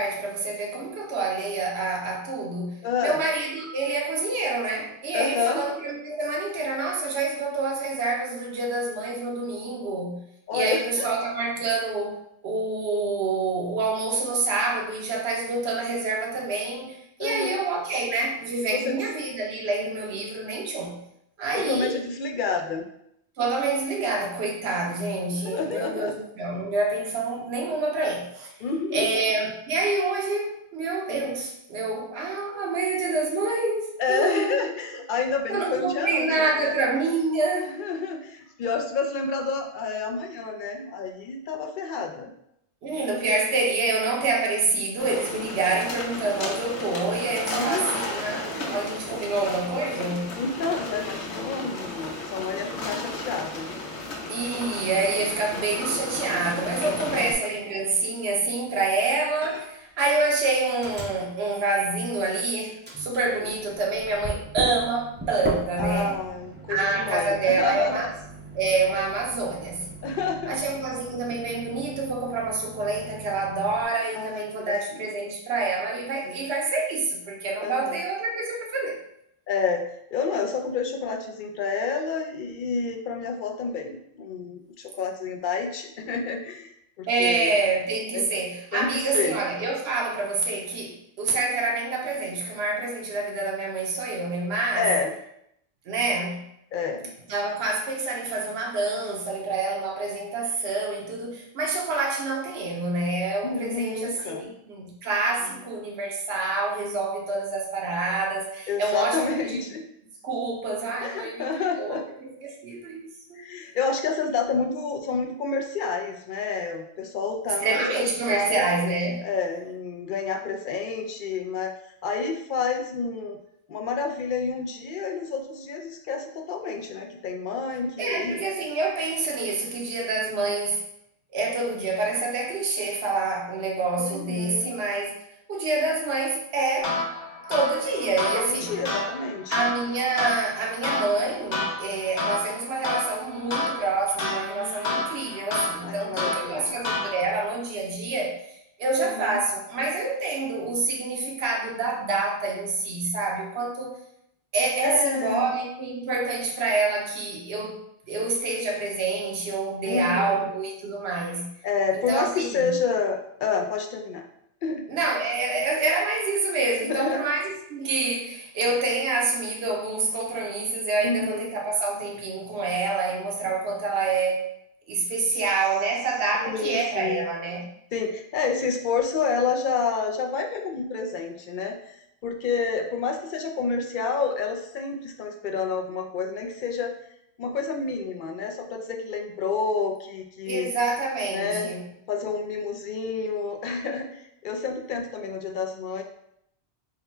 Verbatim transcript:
Pra você ver como que eu tô alheia a a tudo. Meu Hã. marido, ele é cozinheiro, né, e ele Aham. falando pra mim a semana inteira: "Nossa, já esgotou as reservas do Dia das Mães no domingo, e aí o Olha. pessoal tá marcando o o almoço no sábado e já tá esgotando a reserva também". E aí Aham. eu: "Ok, né", vivendo Você minha vida ali, lendo meu livro, nem tchum. Totalmente Aí desligada. Totalmente desligada, coitado, gente, meu Deus do céu, não deu atenção nenhuma pra ele. Uhum. Eh, e aí hoje, meu Deus, meu: "Ah, amanhã é Dia das Mães, É, ainda bem eu que não foi o dia comprei antes. nada pra minha". Pior se tivesse lembrado a eh, amanhã, né, aí estava ferrada. Menina, o pior seria eu não ter aparecido, eles me ligarem perguntando onde eu tô e aí eu falar Uhum. assim, né: "Então a gente combinou alguma coisa?". Então, né, mas como sua mãe ia ficar chateada. Ia, ia ficar bem chateada, mas eu comprei essa lembrancinha, assim, pra ela, aí eu achei um um vasinho ali, super bonito também, minha mãe ama planta, né, Ai, coisa de a casa mãe. dela é uma é uma Amazônia, assim. Achei um vasinho também bem bonito, vou comprar uma suculenta que ela adora e Ai, também que vou dar de fofinho. presente pra ela e vai e vai ser isso, porque não vai ter Aham. outra coisa pra fazer. É, eu não, eu só comprei o chocolatezinho pra ela e pra minha avó também, um chocolatezinho diet, porque É, tem que tem ser. tem que Amiga, assim, ser. olha, eu falo pra você que o certo era nem dar presente, porque o maior presente da vida da minha mãe sou eu, né, mas, É. né, É. estava quase pensando em fazer uma dança ali pra ela, uma apresentação e tudo, mas chocolate não tem erro, né, é um presente, Nunca. assim, clássico, universal, resolve todas as paradas, é um ótimo pedir Exatamente. desculpas: "Ai mãe, me perdoa por ter esquecido isso". Eu acho que essas datas é muito são muito comerciais, né, o pessoal tá mais Extremamente preocupado, comerciais, né. é, em ganhar presente, né, aí faz um uma maravilha em um dia e nos outros dias esquece totalmente, né, que tem mãe, É, porque, que assim, eu penso nisso, que Dia das Mães é todo dia, parece até clichê falar um negócio desse, Uhum. mas o Dia das Mães é todo dia e, Todo assim, dia, a exatamente. minha a minha mãe, eh, nós temos uma relação muito próxima, uma relação incrível, assim, Ai, que então tudo que eu posso maravilhoso. fazer por ela no dia a dia, eu já Uhum. faço, mas eu entendo o significado da data em si, sabe, o quanto é é É. simbólico e importante pra ela que eu eu esteja presente, eu dê Uhum. algo e tudo mais. É, por Então, mais que assim seja hã, pode terminar. Não, é é era mais isso mesmo, então por mais que eu tenha assumido alguns compromissos, eu ainda vou Uhum. tentar passar um tempinho com ela e mostrar o quanto ela é especial nessa data que Sim, é pra sim. ela, né. Sim. É, esse esforço ela já já vai ver como um presente, né, porque por mais que seja comercial, elas sempre estão esperando alguma coisa, nem que seja uma coisa mínima, né, só pra dizer que lembrou, que que, né, Exatamente. fazer um mimozinho. Eu sempre tento também no Dia das Mães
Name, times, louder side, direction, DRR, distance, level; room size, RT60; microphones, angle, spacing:
voice 1, 0.0-10.2 10.5-12.2 12.4-21.0 21.4-21.9 23.4-28.5 28.9-34.6 35.5-37.7 42.8-50.3 54.3-66.2 66.7-68.1 68.5-69.9 70.5-79.0 87.1-94.9 95.9-96.4 97.3-109.6 110.2-113.0 117.6-119.2 128.0-130.8 131.3-135.1 135.5-136.9 137.5-138.8 139.5-148.4 148.8-153.9 154.5-157.8 158.1-161.5 161.9-162.7 164.9-174.4 174.9-177.7 190.4-191.8, right 3 dB, 70° right, -1 dB, 1.0 m, -27 dB
voice 2, 2.8-3.2 5.1-5.6 10.5-11.1 17.2-17.6 18.7-18.9 21.5-22.9 25.4-26.1 28.6-29.1 34.0-36.8 37.8-42.3 47.5-47.8 50.4-53.7 56.8-57.2 63.2-63.4 65.8-68.1 70.0-70.6 74.1-75.0 76.2-76.4 77.6-78.0 79.5-79.8 80.1-87.5 88.1-88.3 88.7-89.4 94.7-95.1 96.7-97.1 103.4-104.5 108.7-109.8 111.0-112.0 113.3-117.9 118.3-118.7 119.2-121.7 122.0-123.4 123.7-128.4 134.0-134.7 138.3-139.6 144.6-145.0 145.8-146.7 149.2-149.4 154.8-155.5 159.8-160.5 161.6-164.2 164.6-164.8 166.8-167.2 171.0-171.5 175.2-175.4 176.4-177.3 177.9-181.9 182.2-186.9 187.4-190.7 191.3-191.7 192.1-196.0, left 5 dB, 60° left, 3 dB, 0.6 m, -29 dB
sound 1, 45.0-57.3, left 2 dB, 75° left, 1.0 m, -34 dB
Microwave oven, 59.4-59.9 60.2-62.4 62.8-73.8, right 3 dB, 15° right, 0.3 m, -38 dB
sound 2, 136.8-147.5, left 2 dB, 90° left, 1.3 m, -30 dB
3.7 x 2.2 x 4.2 m, 0.75 s
omnidirectional pair, 1.2 m